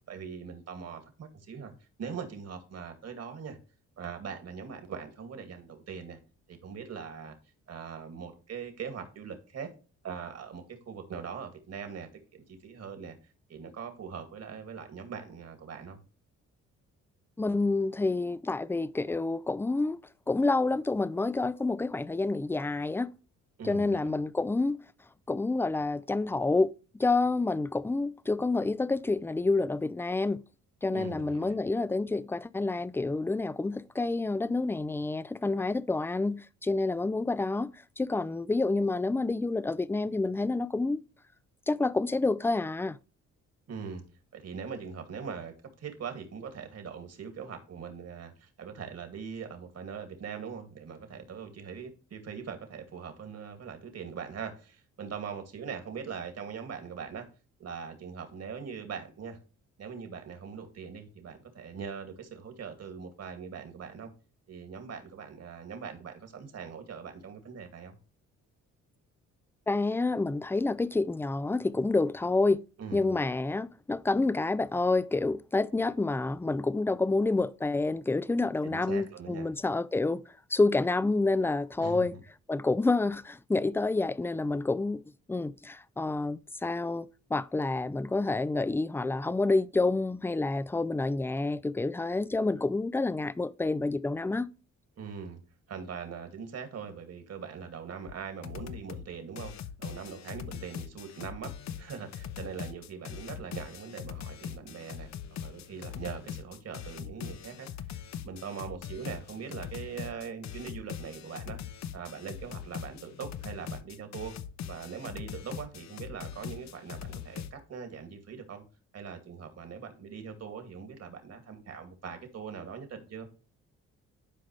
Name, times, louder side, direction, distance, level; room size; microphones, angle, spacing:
voice 1, 0.1-1.7 2.0-3.6 4.0-6.2 6.5-7.4 7.7-9.7 10.0-12.1 12.5-13.1 13.5-16.0 23.6-24.2 30.9-31.5 43.7-44.0 44.3-57.3 57.6-59.4 59.8-64.1 64.5-67.9 72.8-73.0 78.6-79.5 81.8-82.2 95.0-95.4 95.7-99.5 99.8-101.5 101.8-105.1 105.4-107.8 108.2-111.6 111.9-114.3 114.7-118.6 118.9-123.3, right 6 dB, 55° right, 2.4 m, -41 dB
voice 2, 17.4-20.0 20.3-23.1 23.6-24.8 25.3-30.4 30.8-37.7 38.0-41.0 41.7-43.0 69.7-72.6 72.9-82.2 82.5-85.0 85.3-94.5, left 3 dB, 10° left, 0.4 m, -28 dB
sound 1, 98.1-98.2 98.4-99.1 99.4-117.5, left 9 dB, 65° left, 0.8 m, -41 dB
12.0 x 5.0 x 3.3 m
cardioid pair, 90°, 30 cm